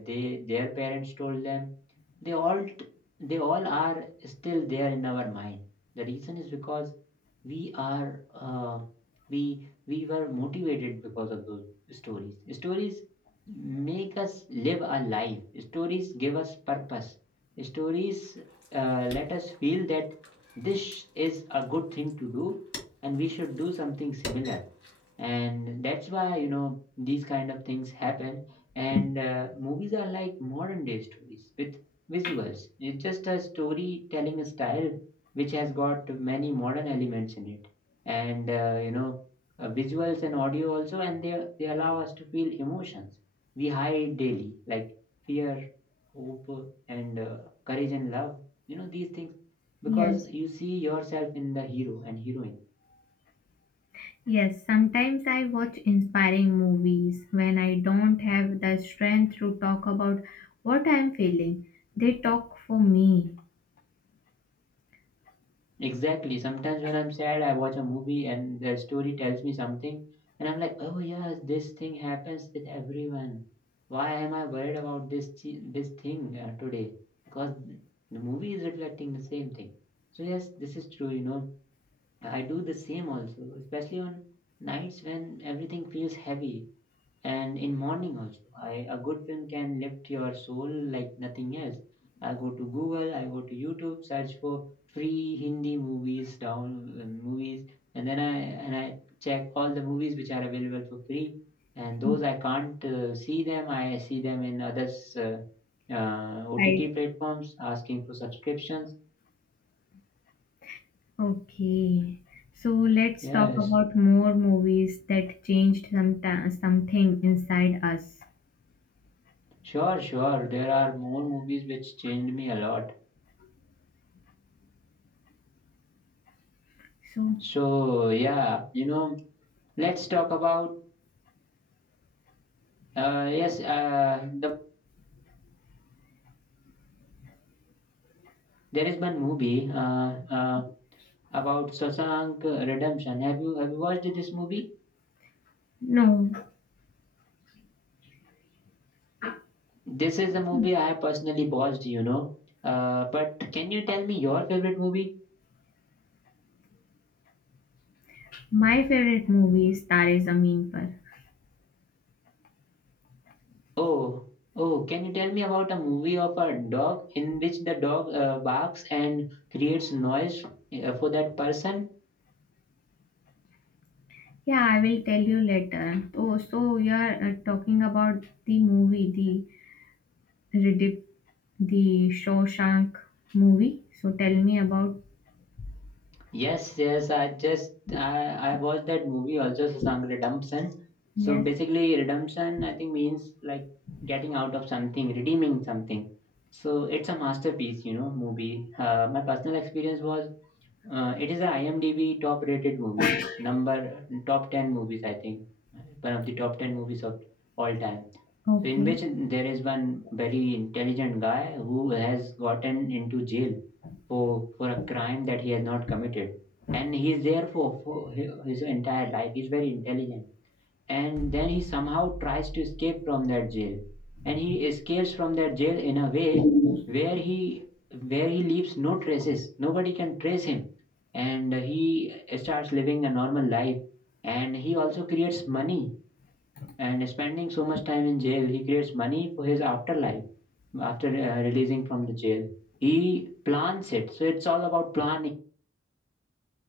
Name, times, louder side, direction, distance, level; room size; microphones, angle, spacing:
voice 1, 0.0-1.7 2.2-2.7 3.2-5.6 5.9-6.9 7.4-8.8 9.3-9.6 9.9-11.6 11.9-13.0 13.5-17.1 17.6-18.4 18.7-20.1 20.6-22.6 23.0-24.6 25.2-28.4 28.7-31.7 32.1-32.5 32.8-34.9 35.3-37.6 38.0-39.1 39.6-43.1 43.5-44.8 45.3-45.6 46.1-48.4 48.7-49.3 49.8-52.6 65.8-70.0 70.4-73.4 73.9-76.9 77.3-77.8 78.1-79.7 80.2-81.5 82.2-84.2 84.6-86.6 87.2-91.7 92.2-94.6 94.9-97.6 97.9-98.9 99.2-100.8 101.1-101.3 101.7-105.4 105.9-108.9 113.2-113.6 119.6-122.8 127.4-129.2 129.8-130.7 132.9-134.5 138.7-140.6 141.3-144.6 149.9-152.3 152.6-155.1 163.8-164.2 164.5-169.2 169.5-171.9 186.3-190.7 191.2-193.6 194.0-196.0 196.5-200.3 200.8-203.1 203.4-205.4 205.7-207.1 207.6-208.0 208.6-213.6 214.1-216.3 216.7-220.2 220.9-223.8 224.2-226.4 226.9-227.6 227.9-230.6 231.1-233.8 234.2-235.9 236.8-240.2 240.7-242.5 242.8-245.3, left 2 dB, 35° left, 1.6 m, -29 dB
sound 1, 18.2-25.2, left 1 dB, 70° left, 1.9 m, -47 dB
voice 2, 49.9-50.2 53.9-61.6 62.0-63.4 102.0-102.2 106.6-106.8 110.6-110.8 111.2-118.1 127.0-127.4 145.8-146.5 149.2-149.4 150.5-150.7 158.1-161.2 174.1-179.8 180.5-181.0 181.6-183.0 183.3-185.0 187.9-188.0 189.8-189.9 191.2-191.5 203.0-203.5 208.5-209.0 214.8-214.9 216.7-216.8 226.3-226.9 236.6-236.7, left 6 dB, 50° left, 0.3 m, -24 dB
sound 2, 221.2-227.3, right 1 dB, 55° right, 0.7 m, -40 dB
3.8 x 3.4 x 4.0 m
head